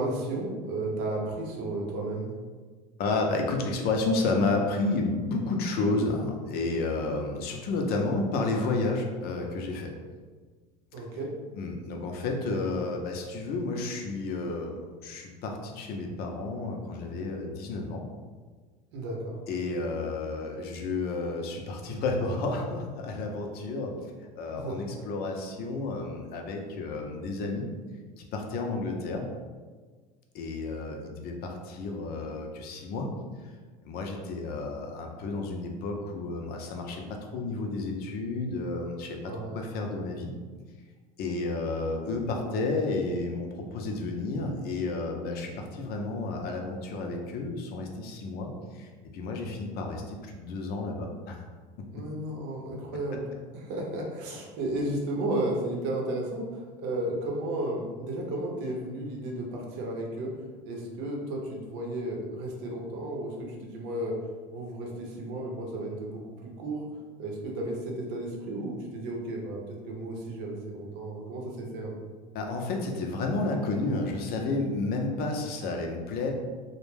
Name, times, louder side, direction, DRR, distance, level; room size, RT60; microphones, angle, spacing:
voice 1, 0.0-2.3 10.9-11.3 18.9-19.4 24.5-24.8 39.2-39.6 51.9-60.3 60.6-64.2 64.5-66.8 67.2-71.9, right 1 dB, 65° right, -1 dB, 0.7 m, -33 dB
voice 2, 3.0-9.9 11.5-18.0 19.5-23.9 24.4-27.7 28.2-29.3 30.3-33.1 33.8-40.3 41.2-51.4 72.3-76.3, left 3 dB, 50° left, 2 dB, 0.5 m, -31 dB
2.2 x 2.1 x 3.2 m, 1.4 s
supercardioid pair, 105°, 21 cm